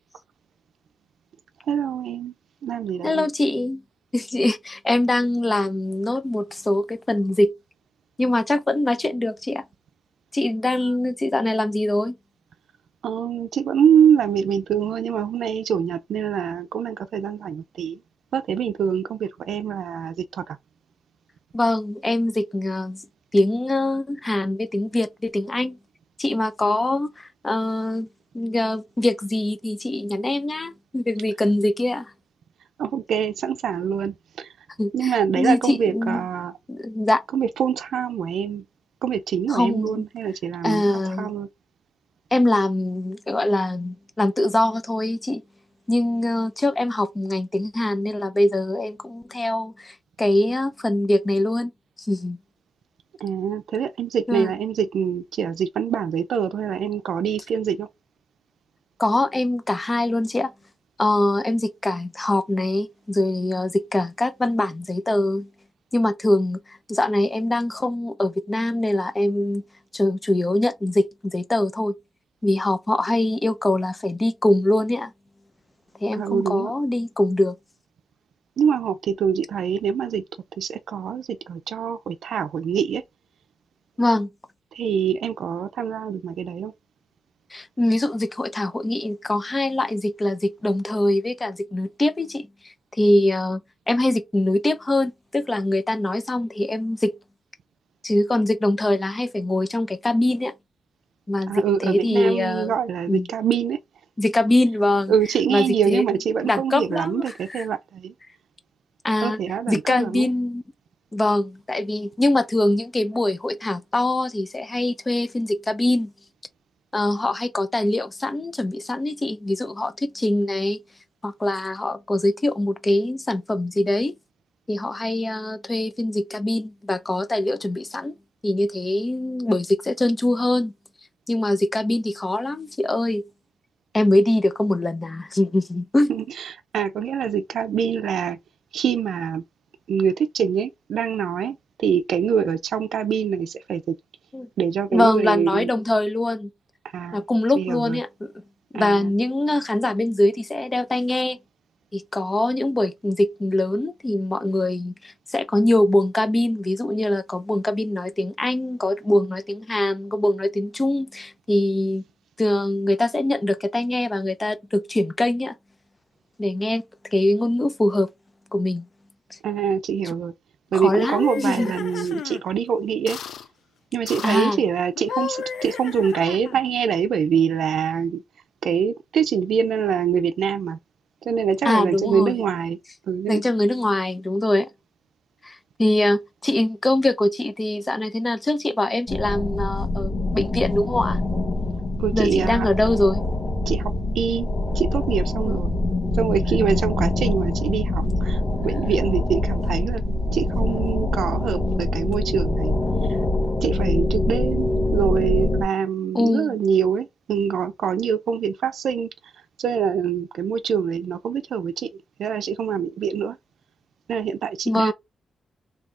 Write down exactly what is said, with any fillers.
Hello em, làm gì Hello đấy? chị. Chị em đang làm nốt một số cái phần dịch nhưng mà chắc vẫn nói chuyện được chị ạ. Chị đang chị dạo này làm gì rồi? Ờ, chị vẫn làm việc bình thường thôi nhưng mà hôm nay chủ nhật nên là cũng đang có thời gian rảnh một tí. Ơ thế bình thường công việc của em là dịch thuật à? Vâng, em dịch ờ, tiếng ờ, Hàn với tiếng Việt với tiếng Anh. Chị mà có ờ, ờ, việc gì thì chị nhắn em nhá. Việc gì cần dịch kia ạ? Ok, sẵn sàng luôn. Nhưng mà đấy là Như công chị việc ờ, dạ công việc full time của em, công việc chính của em không. luôn hay là chỉ làm part À, time thôi? em làm gọi là làm tự do thôi ý chị, nhưng ờ, trước em học ngành tiếng Hàn nên là bây giờ em cũng theo cái ờ, phần việc này luôn. À, thế là em dịch này là Vâng. em dịch chỉ là dịch văn bản giấy tờ thôi hay là em có đi phiên dịch không? Có, em cả hai luôn chị ạ. Ờ, em dịch cả họp này rồi ờ, dịch cả các văn bản giấy tờ, nhưng mà thường dạo này em đang không ở Việt Nam nên là em chủ, chủ yếu nhận dịch giấy tờ thôi, vì họp họ hay yêu cầu là phải đi cùng luôn ấy ạ, thế À, em ừ, không đúng rồi. có đi cùng được. Nhưng mà họp thì thường chị thấy nếu mà dịch thuật thì sẽ có dịch ở cho hội thảo, hội nghị ấy. Vâng. Thì em có tham gia được mấy cái đấy không? Ví dụ dịch hội thảo hội nghị có hai loại dịch là dịch đồng thời với cả dịch nối tiếp ấy chị. Thì ờ, em hay dịch nối tiếp hơn, tức là người ta nói xong thì em dịch, chứ còn dịch đồng thời là hay phải ngồi trong cái cabin ấy ạ. Mà À, dịch ừ, ở thế Việt thì Nam ờ, gọi là ừ, dịch cabin ấy. dịch cabin, vâng. Ừ, chị Mà nghe dịch nhiều nhưng thế mà chị vẫn đẳng không cấp hiểu lắm lắm. về cái thể loại đấy. Ơ À, thế á, đẳng dịch cấp lắm á. cabin, vâng, tại vì nhưng mà thường những cái buổi hội thảo to thì sẽ hay thuê phiên dịch cabin. Ờ, họ hay có tài liệu sẵn chuẩn bị sẵn đấy chị, ví dụ họ thuyết trình này hoặc là họ có giới thiệu một cái sản phẩm gì đấy thì họ hay ờ, thuê phiên dịch cabin và có tài liệu chuẩn bị sẵn, thì như thế buổi dịch sẽ trơn tru hơn. Nhưng mà dịch cabin thì khó lắm chị ơi, em mới đi được có một lần à. À, có nghĩa là dịch cabin là khi mà người thuyết trình ấy đang nói thì cái người ở trong cabin này sẽ phải dịch để cho cái Vâng, là người nói đồng thời luôn, à là cùng chị lúc hiểu luôn rồi. ấy ạ. Và À, những ờ, khán giả bên dưới thì sẽ đeo tai nghe. Thì có những buổi dịch lớn thì mọi người sẽ có nhiều buồng cabin, ví dụ như là có buồng cabin nói tiếng Anh, có buồng nói tiếng Hàn, có buồng nói tiếng Trung, thì thường người ta sẽ nhận được cái tai nghe và người ta được chuyển kênh ạ để nghe cái ngôn ngữ phù hợp của mình. à chị hiểu rồi. Bởi vì Khó cũng có lắm. một vài lần chị có đi hội nghị ấy. Nhưng mà chị thấy À, chỉ là chị không chị không dùng cái tai nghe đấy bởi vì là cái thuyết trình viên là người Việt Nam mà. Cho nên là chắc là à dành cho đúng người nước rồi, ngoài. Ừ, dành nên cho người nước ngoài, đúng rồi ạ. Thì ờ, chị công việc của chị thì dạo này thế nào? Trước chị bảo em chị làm ờ, ở bệnh viện đúng không ạ? ừ, Giờ chị chị đang à, ở đâu rồi? chị học y, chị tốt nghiệp xong rồi. Xong rồi khi mà trong quá trình mà chị đi học bệnh viện thì chị cảm thấy là chị không có hợp với cái môi trường này. Chị phải trực đêm rồi làm Ừ. rất là nhiều ấy, ừ, có có nhiều công việc phát sinh cho nên là cái môi trường đấy nó không thích hợp với chị. Thế là chị không làm bệnh viện nữa. Nên là hiện tại chị đang Vâng.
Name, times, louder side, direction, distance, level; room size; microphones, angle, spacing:
voice 1, 1.7-2.3 2.6-3.3 10.8-10.9 13.0-18.0 18.3-20.6 32.8-34.5 34.9-36.6 37.3-38.6 39.0-41.5 53.2-57.9 76.1-76.7 78.6-80.2 80.6-83.0 84.7-86.7 101.5-103.8 105.1-108.1 109.2-110.3 136.1-138.4 138.7-139.4 139.9-144.0 144.6-145.7 146.9-147.2 147.5-148.0 148.7-149.1 169.4-170.3 170.7-173.2 173.9-178.2 178.6-180.8 181.3-182.8 183.1-183.4 192.0-192.7 193.7-194.5 194.7-195.8 196.2-202.7 203.6-209.1 209.6-211.9 212.2-213.4 214.1-214.9, right 7 dB, 85° right, 0.4 m, -24 dB
voice 2, 3.0-3.8 4.1-7.5 8.2-9.6 10.3-12.1 21.5-23.0 23.3-25.8 26.2-28.1 28.3-32.1 34.8-36.2 36.7-37.2 39.5-40.0 40.6-41.3 42.3-45.4 45.9-51.7 52.0-52.4 54.3-54.5 59.0-60.5 61.0-65.5 65.9-69.6 69.9-71.9 72.4-75.1 76.0-77.5 84.0-84.3 87.5-93.6 93.9-97.1 98.0-100.5 101.3-102.7 103.1-103.3 104.2-105.1 105.5-106.0 106.4-107.7 109.0-109.4 109.7-110.6 111.1-116.1 116.9-120.8 121.2-124.1 124.7-128.1 128.4-130.7 131.3-133.2 133.9-136.1 144.3-144.5 144.9-146.5 147.1-148.3 148.7-151.4 151.9-162.0 162.4-165.5 166.4-166.8 167.1-168.1 168.5-168.9 170.7-172.1 174.2-174.6 181.6-182.3 183.3-184.7 185.4-191.2 192.1-193.2 195.5-195.6 206.1-206.6 214.7-214.9, left 1 dB, 20° left, 0.6 m, -23 dB
sound 1, 170.7-172.4 173.1-173.5 174.1-174.5 174.9-176.7, left 7 dB, 90° left, 0.5 m, -33 dB
sound 2, 189.1-205.6, left 2 dB, 60° left, 1.2 m, -24 dB
3.4 x 2.8 x 3.7 m
wide cardioid pair, 125°, 0 cm